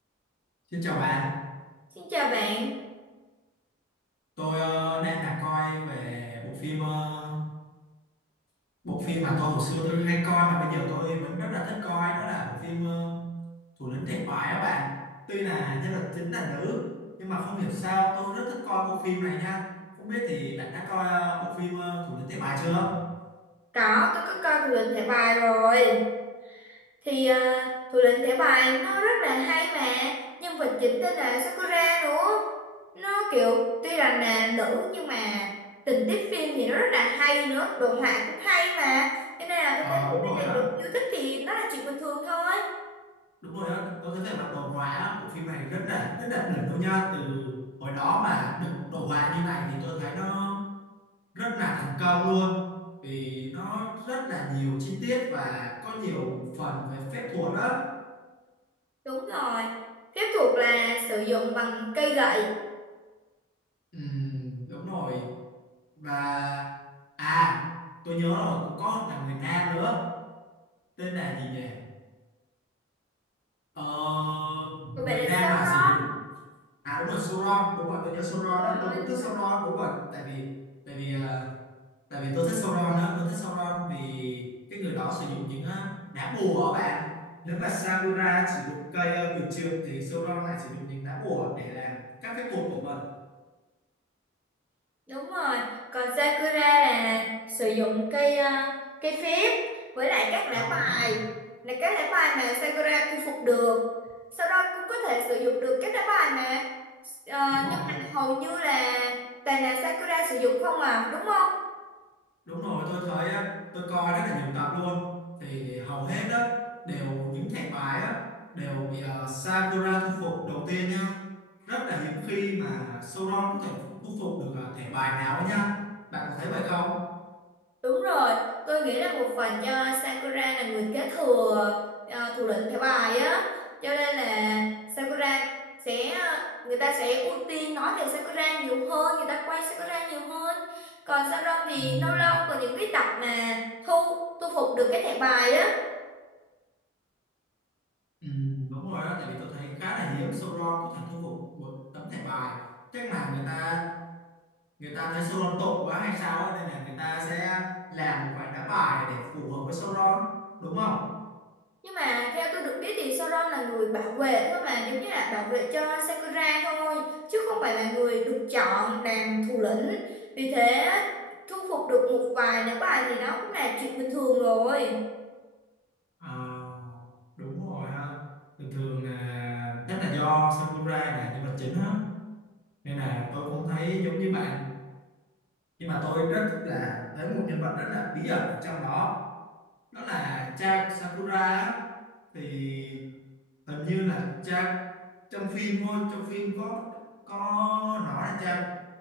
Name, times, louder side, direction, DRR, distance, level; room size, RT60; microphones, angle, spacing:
voice 1, 0.7-1.4 4.4-7.5 8.8-13.2 13.8-14.9 15.3-16.8 17.2-19.6 20.0-23.0 39.8-40.6 43.4-50.6 51.3-52.6 53.0-57.9 63.9-65.3 66.0-66.7 67.2-67.7 68.0-70.1 71.0-71.8 73.8-76.0 76.8-80.5 80.9-81.6 82.1-87.1 87.4-93.1 100.5-101.2 107.5-108.0 112.5-115.1 115.4-116.5 116.8-118.2 118.5-121.2 121.7-125.8 126.1-127.0 141.8-142.3 148.2-152.6 152.9-153.9 154.8-160.3 160.6-161.1 176.2-177.0 177.4-178.2 178.6-182.0 182.8-184.7 185.8-189.2 189.9-191.8 192.3-193.1 193.7-194.8 195.3-196.9 197.3-198.7, equal, 50° left, -5 dB, 0.9 m, -30 dB
voice 2, 2.0-2.8 23.7-26.1 26.5-26.6 27.0-32.5 32.9-35.5 35.9-39.1 39.4-42.7 59.1-59.7 60.2-62.5 75.0-76.0 78.6-79.3 95.1-98.8 99.0-99.6 100.0-101.2 101.6-103.8 104.4-106.7 107.3-109.2 109.5-111.5 127.8-131.8 132.1-133.5 133.8-135.5 135.9-145.7 161.8-171.1 171.5-175.0, equal, 10° right, -3 dB, 0.4 m, -26 dB
2.7 x 2.5 x 3.7 m, 1.3 s
head